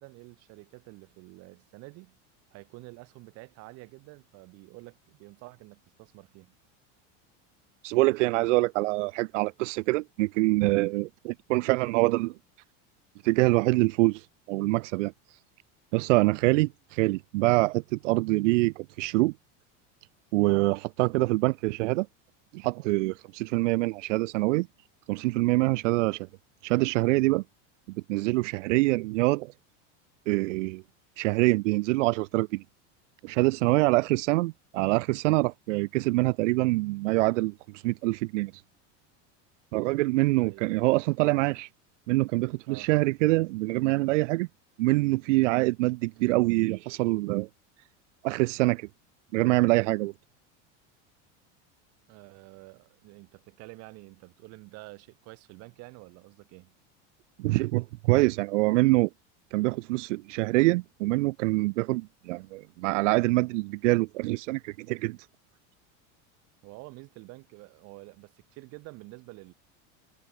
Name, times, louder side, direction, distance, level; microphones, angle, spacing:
voice 1, 0.0-2.2 2.5-6.6 16.1-16.3 40.3-40.7 42.7-42.9 52.1-56.7 66.6-69.5, right 24 dB, 45° right, 3.7 m, -48 dB
voice 2, 7.8-12.3 13.2-15.1 15.9-19.3 20.3-22.1 22.5-24.7 25.1-26.3 26.6-27.4 27.9-29.5 30.3-30.8 31.2-32.6 33.2-37.5 37.8-38.5 39.7-41.7 42.1-44.5 44.8-47.5 48.2-48.9 49.3-50.1 57.4-59.1 59.5-65.2, right 22 dB, 85° right, 0.8 m, -25 dB
supercardioid pair, 175°, 36 cm